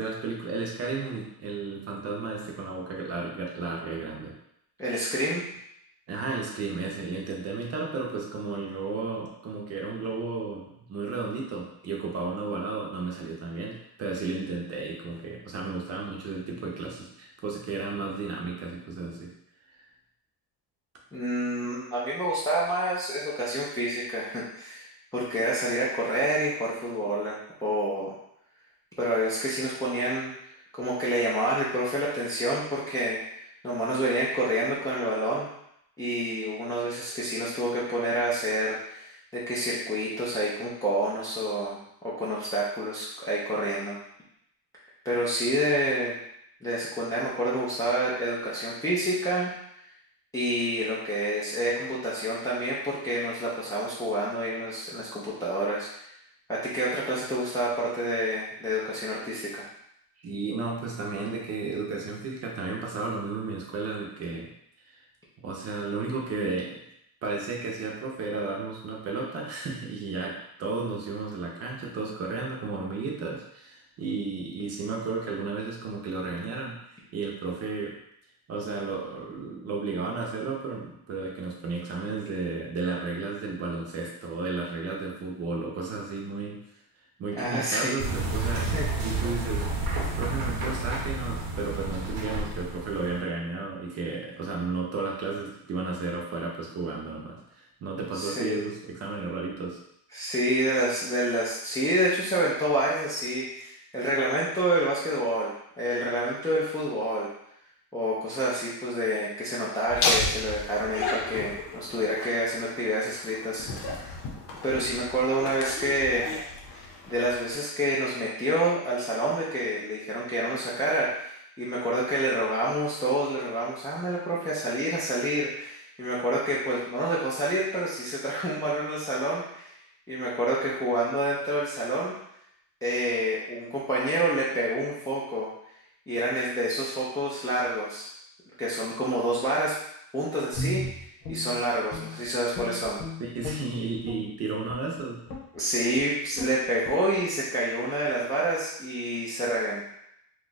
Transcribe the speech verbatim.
las películas, el Scary, el fantasma este con la boca larga, larga y grande. ¿El Scream? Ajá, el Scream ese, lo intenté imitar, pero pues como el globo, como que era un globo muy redondito y ocupaba un ovalado, no me salió tan bien, pero sí lo intenté y como que, o sea, me gustaban mucho ese tipo de clases, pues que eran más dinámicas y cosas así. Mm, a mí me gustaba más educación física, porque era salir a correr y jugar fútbol, ¿eh? o... pero es que sí nos ponían, como que le llamaban el profe la atención, porque nomás nos venían corriendo con el balón, y hubo unas veces que sí nos tuvo que poner a hacer de que circuitos ahí con conos o, o con obstáculos ahí corriendo. Pero sí de, de secundaria me acuerdo que me gustaba educación física y lo que es eh, computación también, porque nos la pasábamos jugando ahí en, los- en las computadoras. ¿A ti qué otra clase te gustaba aparte de, de educación artística? Y no, pues también de que educación física también pasaba lo mismo en mi escuela, de que, o sea, lo único que parecía que hacía el profe era darnos una pelota y ya todos nos íbamos a la cancha, todos corriendo como hormiguitas. Y, y sí me acuerdo que algunas veces como que lo regañaron y el profe, o sea, lo, lo obligaban a hacerlo, pero, pero de que nos ponía exámenes de, de las reglas del baloncesto o de las reglas del fútbol o cosas así muy, muy Ah, complicadas. sí. O sea, y tú dices, profe, me puedo saque, no, pero pues no entendíamos que el profe lo había regañado y que, o sea, no todas las clases iban a ser afuera pues jugando nomás. ¿No te pasó así Sí. esos exámenes raritos? Sí, de las, de las, sí, de hecho se aventó varias así. El reglamento del básquetbol, el reglamento del fútbol, o cosas así, pues de que se notaba que se lo dejaron ahí para que no estuviera que haciendo actividades escritas. Pero sí me acuerdo una vez que, de las veces que nos metió al salón, de que le dijeron que ya no nos sacara, y me acuerdo que le rogamos todos, le rogamos, ándale, profe, a salir, a salir. Y me acuerdo que pues no nos dejó salir, pero sí se trajo un balón al salón. Y me acuerdo que jugando dentro del salón, eh, un compañero le pegó un foco. Y eran es- de esos focos largos, que son como dos varas juntas así, y son largos. No sé si sabes cuáles son. Sí, sí, y, y tiró uno de esos. Sí, se le pegó y se cayó una de las varas y se reventó.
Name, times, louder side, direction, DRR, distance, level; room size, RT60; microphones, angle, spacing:
voice 1, 0.0-4.3 6.1-19.3 60.2-64.5 64.9-65.0 65.4-66.8 67.2-77.9 78.5-86.6 87.2-88.7 89.0-89.7 90.1-99.8 143.2-145.2, right 4 dB, 40° right, -1 dB, 0.6 m, -33 dB
voice 2, 4.8-5.4 21.1-24.9 25.1-28.1 29.0-30.3 30.8-33.2 33.6-35.5 36.0-44.0 45.0-46.2 46.6-49.5 50.3-56.0 56.5-59.7 87.4-88.0 88.6-88.9 98.1-98.6 100.1-107.3 107.9-114.0 114.6-116.3 116.7-129.7 130.1-132.1 132.8-135.5 136.1-138.1 138.6-139.7 140.1-140.8 141.3-143.0 145.5-149.9, right 1 dB, 10° left, -8 dB, 0.4 m, -28 dB
sound 1, 88.0-93.2, right 2 dB, 75° right, 0.8 m, -30 dB
Laughter, 109.9-117.5, left 3 dB, 60° left, 0.8 m, -33 dB
Guitar, 140.5-142.2 142.5-144.3 144.7-144.9 145.3-145.6 145.9-146.1 146.3-146.5 146.8-147.0, left 1 dB, 90° left, 1.1 m, -35 dB
2.8 x 2.3 x 3.9 m, 0.74 s
cardioid pair, 165°, 41 cm